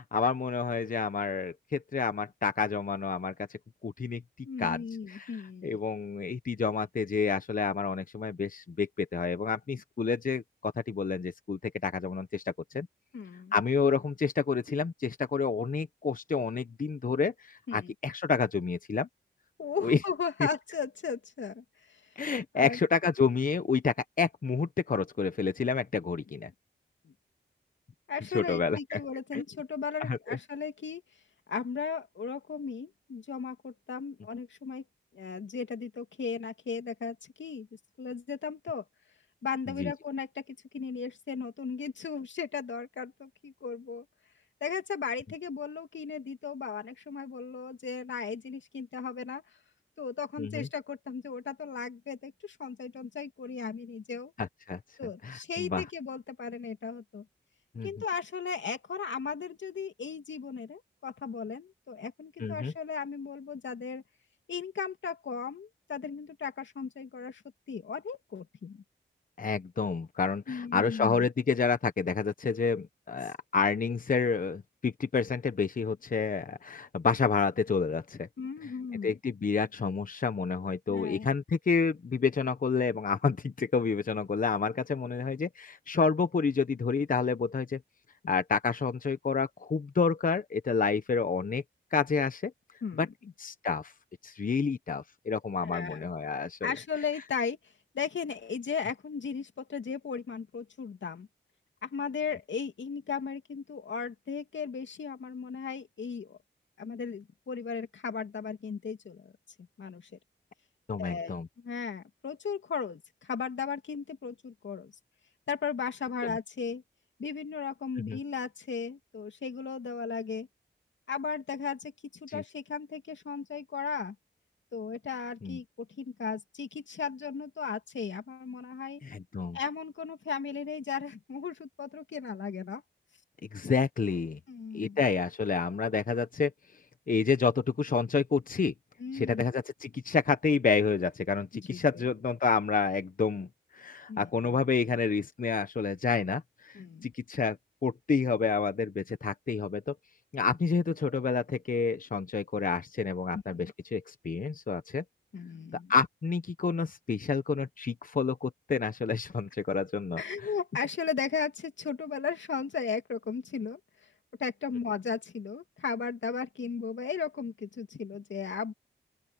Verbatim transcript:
আমার মনে হয় যে আমার ক্ষেত্রে আমার টাকা জমানো আমার কাছে খুব কঠিন একটি কাজ। হুম, হুম। এবং এটি জমাতে যেয়ে আসলে আমার অনেক সময় বেশ বেগ পেতে হয়। এবং আপনি স্কুলের যে কথাটি বললেন যে স্কুল থেকে টাকা জমানোর চেষ্টা করছেন। হুম, আমিও ওরকম চেষ্টা করেছিলাম। চেষ্টা করে অনেক কষ্টে অনেকদিন ধরে হুম। আরকি ৳একশ টাকা জমিয়েছিলাম। ওহ! ওই আচ্ছা, আচ্ছা, আচ্ছা। আ ৳একশ টাকা জমিয়ে ওই টাকা এক মুহূর্তে খরচ করে ফেলেছিলাম একটা ঘড়ি কিনে। আসলেই ছোটবেলায়। ঠিকই বলেছেন। ছোটবেলার আসলে কি আমরা ওরকমই জমা করতাম। অনেক সময় অ্যা যেটা দিত খেয়ে না খেয়ে দেখা যাচ্ছে কি স্কুলে যেতাম তো। জি, বান্ধবীরা জি। কোন একটা কিছু কিনে নিয়ে এসছে নতুন কিছু সেটা দরকার তো কি করব? দেখা যাচ্ছে বাড়ি থেকে বললেও কিনে দিত বা অনেক সময় বলল যে, "না এই জিনিস কিনতে হবে না।" তো তখন হু, হু। চেষ্টা করতাম যে ওটা তো লাগবে তো একটু সঞ্চয়-টঞ্চয় করি আমি নিজেও। আচ্ছা, তো আচ্ছা। সেই বাহ! থেকে বলতে পারেন এটা হতো। হু, হু, কিন্তু আসলে এখন আমাদের যদি এই জীবনের কথা বলেন, তো এখন হু, কিন্তু হু। আসলে আমি বলব যাদের ইনকামটা কম, তাদের কিন্তু টাকা সঞ্চয় করা সত্যি অনেক কঠিন। একদম। কারণ আরো হুম, শহরের দিকে যারা থাকে দেখা যাচ্ছে যে আ আর্নিংস এর পঞ্চাশ পার্সেন্ট এর বেশি হচ্ছে আ বাসা ভাড়াতে চলে যাচ্ছে। হুম, হুম। এটা একটি বিরাট সমস্যা মনে হয়। তো হ্যাঁ, এখান থেকে বিবেচনা করলে এবং আমার দিক থেকেও বিবেচনা করলে আমার কাছে মনে হয় যে সর্বোপরি যদি ধরি তাহলে বোধহয় যে আ টাকা সঞ্চয় করা খুব দরকার। এটা লাইফ এর অনেক কাজে আসে। হুম, but it's tough. It's really tough এরকম আমার হ্যাঁ। মনে হয় আসলে। আসলেই তাই। দেখেন এই যে এখন জিনিসপত্রের যে পরিমাণ প্রচুর দাম, আমাদের এই ইনকামের কিন্তু অর্ধেকের বেশি আমার মনে হয় এই অ আমাদের পরিবারের খাবার-দাবার কিনতেই চলে যাচ্ছে মানুষের। একদম, হ্যাঁ, একদম। হ্যাঁ, প্রচুর খরচ। খাবার-দাবার কিনতে প্রচুর খরচ। তারপর বাসা ভাড়া আছে, বিভিন্ন রকম হু, হু। বিল আছে, তো সেগুলোও দেওয়া লাগে। আবার দেখা যাচ্ছে জি। কিছুটা সেখান থেকে সঞ্চয় করা, তো এটা আর হুম, কি কঠিন কাজ। চিকিৎসার জন্য তো আছেই। আমার মনে হয় একদম। এমন কোনো ফ্যামিলি নেই যার ওষুধপত্র কেনা লাগে না। এক্সাক্টলি হুম, এটাই আসলে আমরা দেখা যাচ্ছে এই যে যতটুকু সঞ্চয় করছি, সেটা হুম, দেখা যাচ্ছে চিকিৎসা খাতেই ব্যয় হয়ে যাচ্ছে। কারণ জি, চিকিৎসার জি। জন্য তো আমরা একদম আ হুম, কোনোভাবেই এখানে রিস্ক নেয়া আসলে যায় না। হুম, চিকিৎসা করতেই হবে আমাদের, বেঁচে থাকতেই হবে। তো আপনি যেহেতু ছোটবেলা থেকে সঞ্চয় করে আসছেন এবং আপনার হুম, বেশ কিছু এক্সপেরিয়েন্স ও আছে। তো হুম। আপনি কি কোনো স্পেশাল কোনো ট্রিক ফলো করতেন আসলে সঞ্চয় করার জন্য? আসলে দেখা যাচ্ছে ছোটবেলার সঞ্চয় একরকম ছিল। ওটা একটা মজা ছিল। খাবার-দাবার কিনবো বা এরকম কিছু ছিল যে আব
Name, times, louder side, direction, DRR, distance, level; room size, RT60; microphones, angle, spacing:
voice 1, 0.0-3.6 3.8-4.2 4.6-12.9 13.5-19.1 19.8-20.0 22.2-26.5 28.3-29.0 29.3-29.4 30.0-30.2 39.8-39.9 50.4-50.7 54.4-54.8 55.2-55.8 57.8-57.9 62.4-62.7 69.4-78.3 78.6-78.7 79.0-87.8 88.3-91.6 91.9-92.5 93.0-93.1 93.4-93.9 94.2-96.7 110.9-111.5 116.2-116.3 118.1-118.2 122.3-122.4 125.4-125.6 129.0-129.6 133.5-134.4 134.7-136.5 137.1-138.7 139.1-143.5 143.7-147.6 147.8-149.9 150.3-155.0 155.9-160.2, left 5 dB, 45° left, 1.0 m, -29 dB
voice 2, 4.4-5.8 13.1-13.5 17.7-17.9 19.6-21.6 22.6-22.8 27.0-27.1 28.1-31.0 31.5-34.8 35.1-37.7 38.0-38.8 39.4-44.0 44.6-49.4 50.0-54.3 55.0-57.2 57.8-64.0 64.5-67.4 67.7-68.8 70.5-71.3 78.4-79.1 80.9-81.3 92.8-93.1 95.6-96.1 96.6-97.6 97.9-101.3 101.8-106.4 106.8-109.3 109.8-110.1 111.0-114.9 115.5-116.8 117.2-120.5 121.1-121.9 122.2-124.1 124.7-129.0 129.5-132.8 134.5-135.0 139.0-139.5 141.7-142.0 144.1-144.6 146.7-147.1 153.3-153.7 155.3-155.9 160.2-163.8 164.4-168.7, left 6 dB, 85° left, 2.7 m, -36 dB
open air
wide cardioid pair, 105°, 19 cm